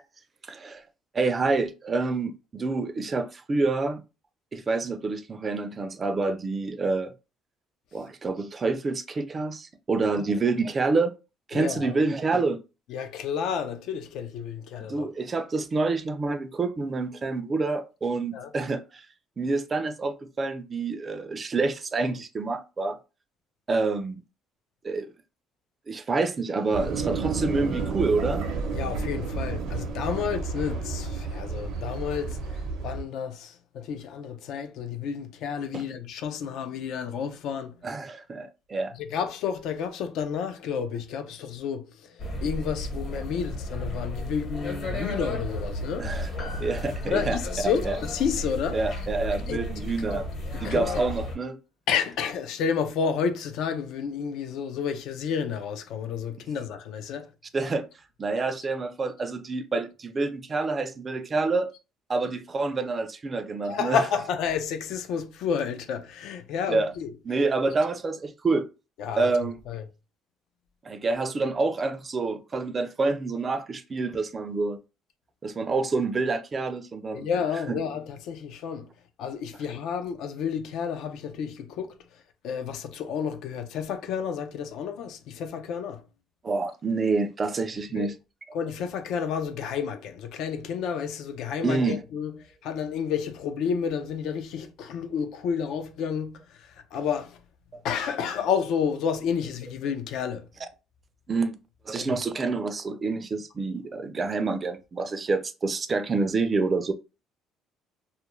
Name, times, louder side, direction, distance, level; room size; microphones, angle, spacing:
voice 1, 0.5-0.8 1.1-4.0 4.5-7.1 7.9-11.1 11.5-12.6 14.8-19.0 19.4-23.0 23.7-24.2 24.8-25.1 25.9-28.5 35.7-35.8 37.8-38.9 46.0-47.4 47.9-48.0 48.7-50.3 50.6-51.6 57.5-57.8 58.2-61.7 62.1-64.0 66.7-66.9 67.3-68.7 69.2-69.5 70.8-74.8 75.4-77.3 77.7-77.8 86.4-88.2 91.6-92.0 97.7-97.8 101.3-101.6 101.9-106.9, right 3 dB, 30° right, 0.3 m, -27 dB
voice 2, 11.5-12.0 12.9-15.1 18.3-18.5 28.7-37.8 38.9-46.1 47.1-48.8 49.5-49.6 50.0-50.2 50.5-50.9 51.9-57.3 63.6-67.1 69.0-69.3 69.7-69.8 77.1-78.9 79.2-81.9 82.4-86.0 87.9-88.1 88.5-97.4 97.8-100.5 101.9-102.2, left 7 dB, 70° left, 0.4 m, -30 dB
sound 1, 26.7-33.0, right 4 dB, 75° right, 0.6 m, -31 dB
sound 2, 42.2-51.4, left 1 dB, 50° left, 1.0 m, -33 dB
Piano, 46.4-51.0 51.2-51.3, left 4 dB, 35° left, 0.7 m, -50 dB
2.3 x 2.1 x 3.0 m
cardioid pair, 120°, 0 cm